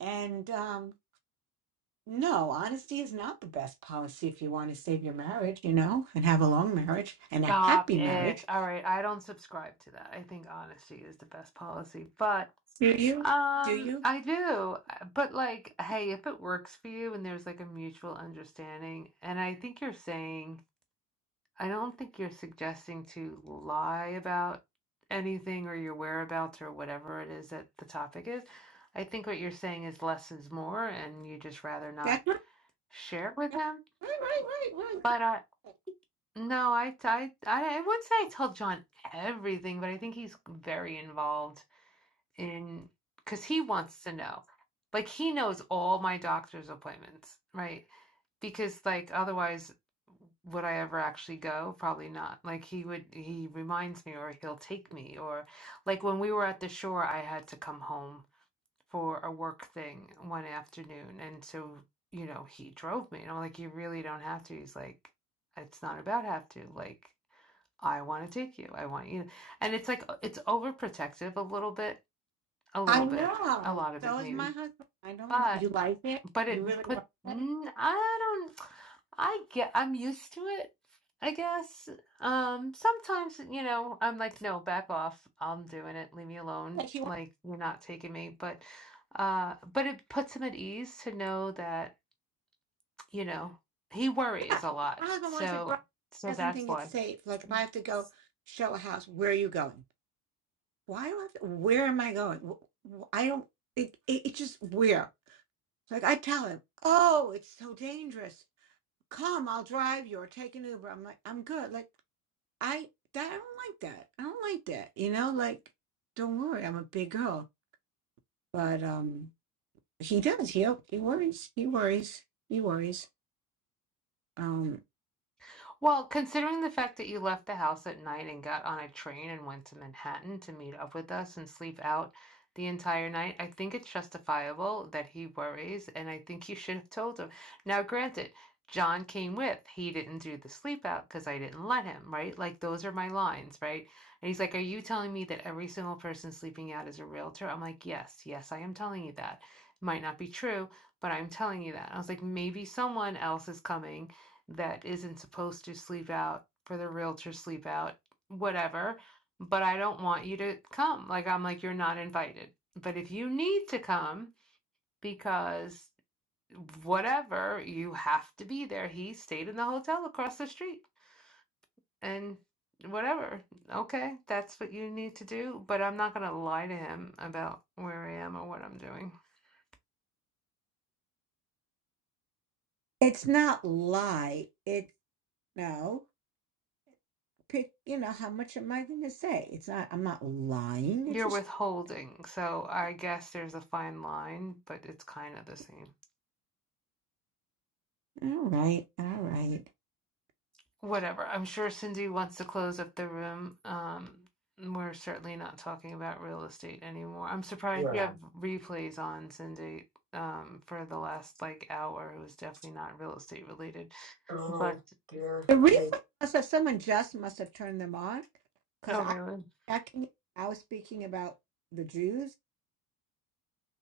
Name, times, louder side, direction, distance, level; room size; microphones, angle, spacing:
voice 1, 0.0-0.9 2.1-8.3 12.8-13.2 13.7-14.0 32.0-32.4 34.0-35.0 72.9-74.7 75.0-76.2 76.5-76.8 86.7-87.1 94.5-94.6 95.0-95.8 96.3-98.1 98.5-99.8 100.9-102.6 102.8-103.4 103.8-105.1 105.9-108.4 109.1-111.8 112.6-112.9 113.1-115.6 116.2-117.4 118.5-119.3 120.0-122.2 122.5-123.1 124.4-124.8 183.0-184.9 185.6-186.0 187.5-191.4 198.2-199.6 215.5-218.2 218.8-219.1 219.7-220.1 220.4-221.3 221.7-222.3, right 8 dB, 45° right, 0.6 m, -31 dB
voice 2, 7.5-12.5 13.2-20.6 21.6-24.6 25.1-27.6 27.9-32.2 32.9-33.8 35.0-35.4 36.4-41.6 42.4-42.9 43.3-44.4 44.9-48.0 48.4-49.7 50.2-58.2 58.9-61.8 62.1-64.9 65.6-66.9 67.8-72.0 72.7-73.3 73.6-74.5 75.3-75.6 76.3-77.0 77.2-80.7 81.2-91.9 93.1-93.6 93.9-95.0 95.3-95.7 96.2-96.9 97.5-97.6 125.4-156.4 156.7-157.9 158.3-162.5 162.8-164.3 165.0-165.8 166.5-170.8 171.1-171.4 172.0-172.4 172.8-179.2 191.1-195.9 200.8-204.3 204.6-209.8 210.1-214.1 214.6-214.8 218.9-219.4, right 1 dB, ahead, 0.5 m, -36 dB
voice 3, 207.7-208.1 214.3-214.7 215.1-215.5 215.7-215.9, equal, 80° right, 1.5 m, -34 dB
3.3 x 2.6 x 2.8 m
figure-of-eight pair, 60°, 45 cm